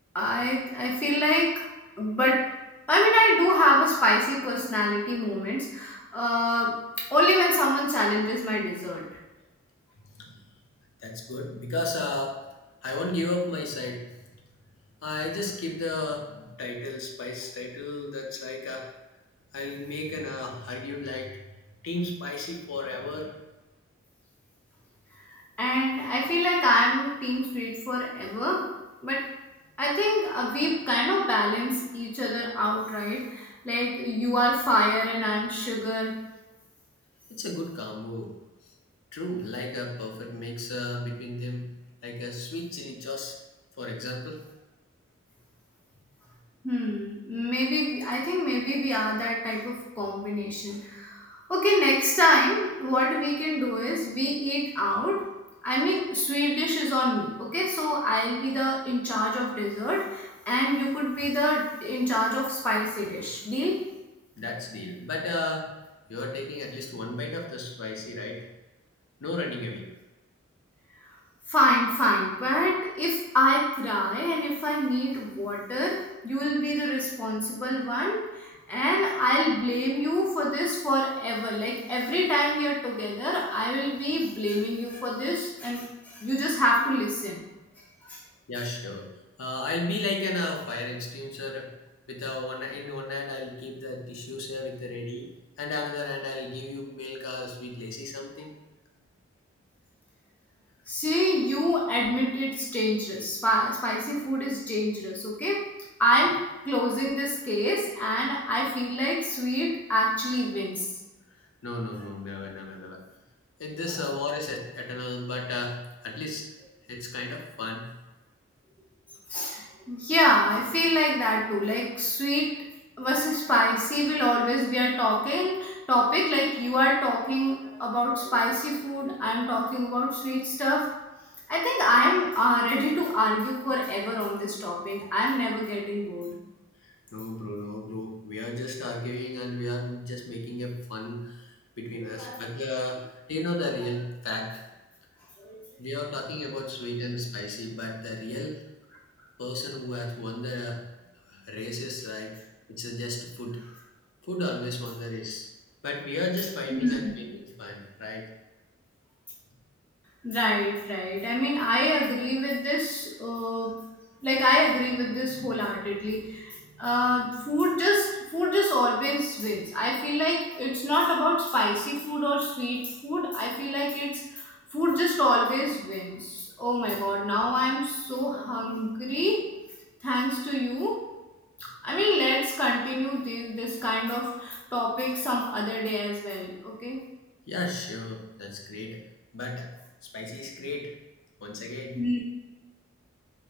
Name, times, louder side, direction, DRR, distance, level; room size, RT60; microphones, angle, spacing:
voice 1, 0.1-1.5 2.0-2.4 2.9-6.7 7.1-9.1 25.6-28.6 29.0-29.2 29.8-36.1 46.6-55.2 55.6-63.8 71.5-87.4 88.1-88.2 100.9-105.6 106.0-106.3 106.6-110.9 119.3-122.5 123.0-130.8 131.5-136.3 142.2-142.4 145.4-145.6 156.7-156.9 160.2-163.7 164.2-168.1 168.3-179.4 180.0-180.9 181.8-187.0 192.0-192.2, left 1 dB, 10° left, -5 dB, 0.7 m, -26 dB
voice 2, 10.1-10.5 11.0-12.4 12.8-14.2 15.0-19.0 19.5-21.4 21.8-23.4 37.3-38.4 38.6-38.7 39.1-41.7 42.0-43.4 43.8-44.4 64.4-65.7 66.1-68.5 69.2-69.9 78.7-78.8 88.5-89.1 89.4-91.7 92.1-98.5 111.6-113.0 113.6-116.5 116.9-118.0 136.8-144.6 145.8-148.6 149.4-152.3 152.7-153.6 154.2-155.5 155.8-158.3 181.7-182.0 187.5-189.0 189.3-189.7 190.0-190.9 191.4-192.0, left 2 dB, 85° left, 1 dB, 0.6 m, -34 dB
5.0 x 2.7 x 2.5 m, 1.1 s
head